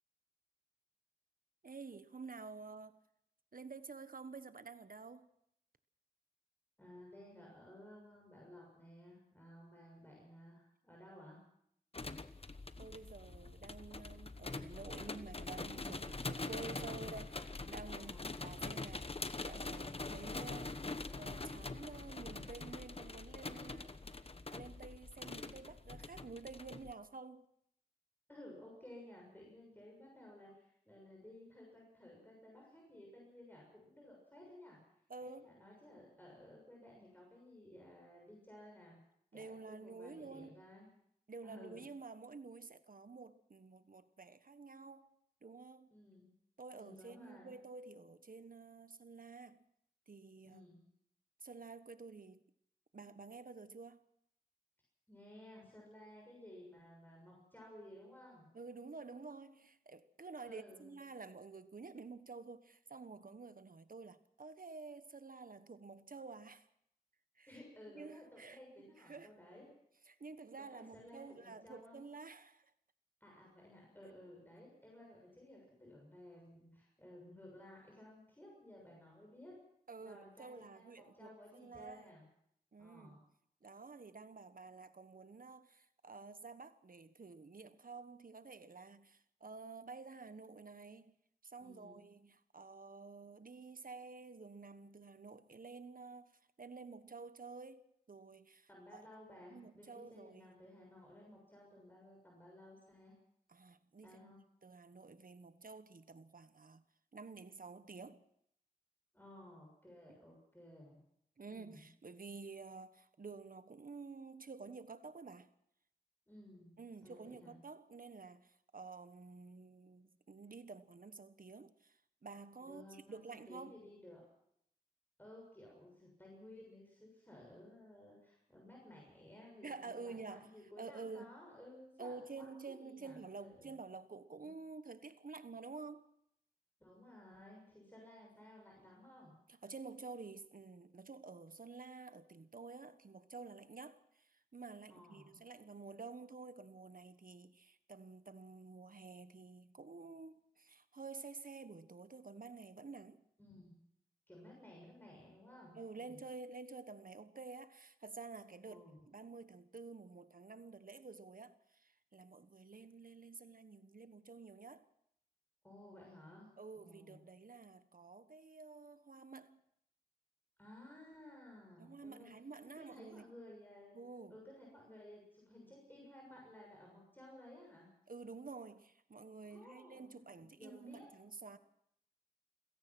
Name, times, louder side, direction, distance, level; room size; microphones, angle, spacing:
voice 1, 1.6-3.0 3.5-5.3 12.8-23.9 24.5-27.5 35.1-35.5 39.3-40.6 41.3-45.1 45.4-45.9 46.6-49.6 50.1-50.6 51.4-52.4 52.9-54.0 58.5-66.7 67.4-67.6 67.9-68.6 69.0-69.3 70.1-72.7 79.9-82.1 82.7-83.2 83.6-91.2 91.4-99.0 99.5-100.5 103.5-104.3 104.6-106.8 107.1-108.2 110.1-110.2 111.4-115.5 116.8-123.8 129.6-130.5 130.8-131.3 132.0-136.1 139.5-153.2 155.7-164.9 166.6-169.6 171.8-173.3 173.9-174.4 178.1-181.6, right 4 dB, 65° right, 1.2 m, -51 dB
voice 2, 6.8-11.4 18.0-18.4 25.2-25.4 28.3-34.9 35.2-39.0 39.3-40.9 41.4-41.9 45.9-46.3 46.7-47.6 50.4-50.8 55.1-58.5 60.5-61.0 67.5-69.7 70.6-72.0 73.2-79.6 80.0-82.2 82.8-83.2 91.6-92.0 98.7-103.1 104.0-104.4 109.1-111.0 111.5-111.9 116.3-116.8 117.0-117.5 122.6-124.2 125.2-133.8 134.4-134.5 136.8-139.3 144.9-145.4 153.4-153.7 154.3-156.2 158.7-159.0 165.6-167.2 170.6-172.3 172.6-174.0 174.3-177.9 179.4-181.1, left 1 dB, 10° left, 6.7 m, -57 dB
sound 1, 11.9-26.9, left 3 dB, 40° left, 1.1 m, -44 dB
28.5 x 17.0 x 6.2 m
wide cardioid pair, 85°, 16 cm